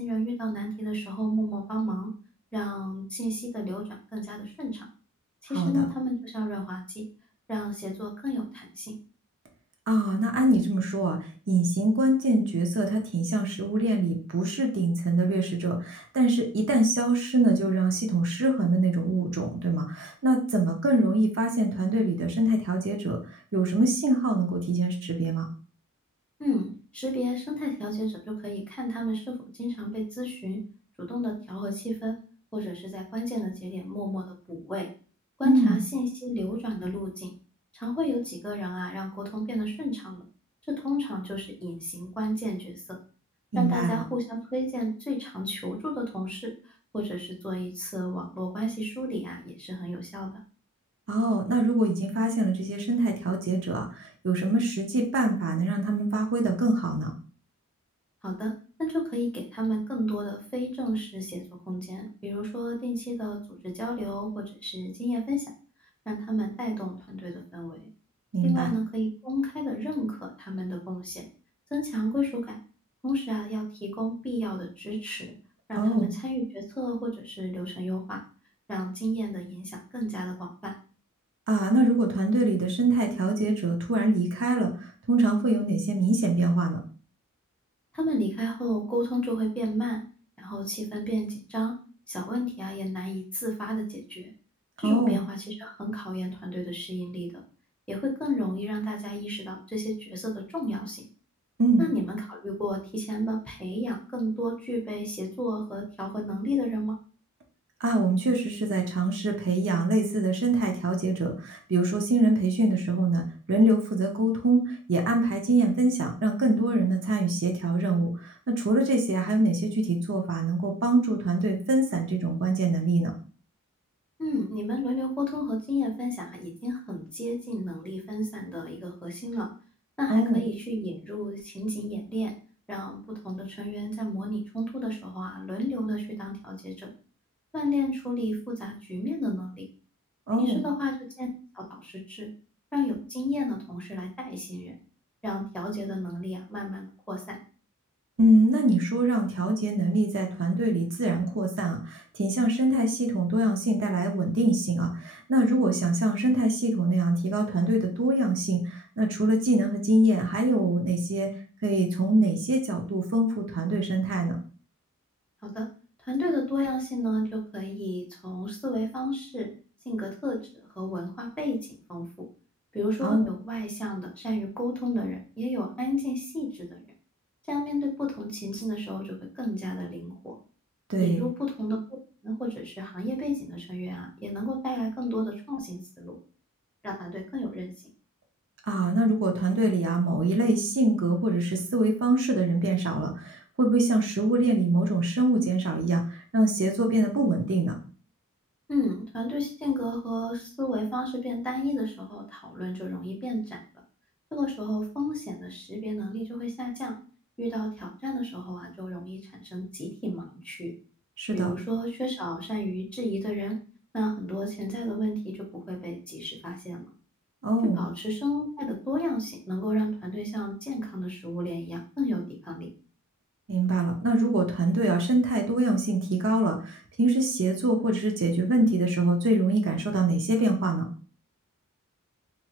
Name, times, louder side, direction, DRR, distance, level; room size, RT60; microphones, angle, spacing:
voice 1, 0.0-2.1 2.5-4.9 5.5-7.0 7.5-9.0 26.4-30.6 31.0-32.1 32.5-34.9 35.4-37.3 37.7-40.2 40.7-42.8 43.6-46.5 46.9-50.3 58.2-58.5 58.8-65.4 66.1-67.9 68.4-71.2 71.7-72.6 73.0-75.3 75.7-78.2 78.7-80.7 87.9-90.0 90.4-91.7 92.1-94.3 94.8-97.4 97.9-101.1 101.8-107.0 124.2-129.5 130.0-132.3 132.7-136.9 137.5-139.6 140.4-141.3 141.5-142.3 142.7-144.7 145.2-147.4 165.4-165.7 166.0-169.5 169.9-170.4 170.8-171.6 171.9-172.0 172.7-176.8 177.5-180.4 181.0-181.8 182.2-186.2 186.8-187.7 198.7-203.6 204.3-207.0 207.4-210.7 211.3-213.6 213.9-216.9 217.7-222.7, equal, 5° left, -2 dB, 0.6 m, -32 dB
voice 2, 5.5-5.9 9.9-11.2 11.5-23.2 23.5-25.5 35.4-35.8 43.5-44.0 51.1-57.1 68.3-68.7 75.8-76.1 81.5-84.7 85.1-86.8 94.8-95.2 101.6-101.8 107.8-114.6 114.9-123.1 130.1-130.4 140.3-140.6 148.2-161.3 161.6-164.4 173.0-173.2 180.9-181.2 188.7-196.0 196.3-197.7 211.2-211.5 217.4-217.8 223.5-230.8, right 2 dB, 55° right, 3 dB, 0.6 m, -24 dB
2.9 x 2.3 x 2.9 m, 0.38 s
head